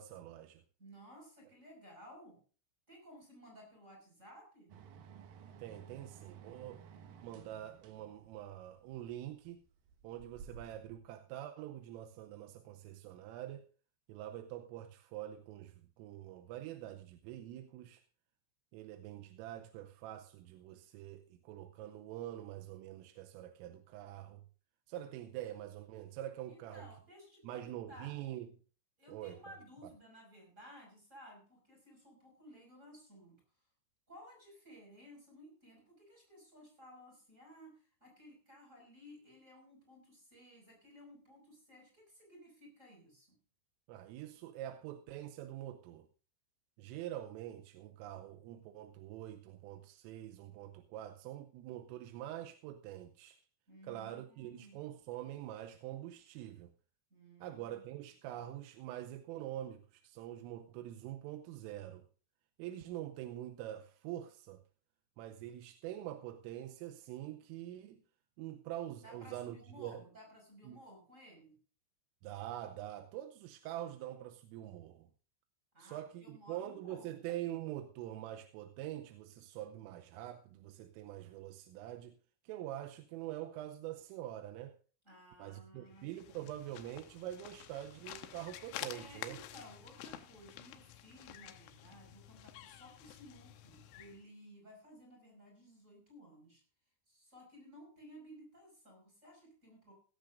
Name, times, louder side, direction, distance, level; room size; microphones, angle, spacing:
voice 1, 0.0-0.6 5.6-6.8 7.2-9.6 10.0-13.6 14.1-18.0 18.7-24.4 24.9-26.9 27.4-28.5 29.1-29.4 29.8-29.9 43.9-46.1 46.8-53.4 53.8-56.7 57.4-62.1 62.6-64.6 65.2-68.0 68.4-70.0 70.7-70.8 72.2-75.1 75.8-82.2 82.5-84.8 85.4-89.4, right 13 dB, 90° right, 3.4 m, -45 dB
voice 2, 0.8-2.4 2.9-4.7 16.8-16.9 26.5-28.2 29.0-33.4 34.1-43.4 53.7-54.9 57.1-58.0 69.0-71.6 75.7-77.1 85.0-86.6 88.9-96.6 97.1-99.9, equal, 15° right, 5.5 m, -57 dB
sound 1, 4.7-11.0, right 7 dB, 70° right, 2.3 m, -55 dB
sound 2, 85.9-94.2, left 12 dB, 80° left, 3.1 m, -50 dB
17.0 x 14.0 x 2.6 m
omnidirectional pair, 5.7 m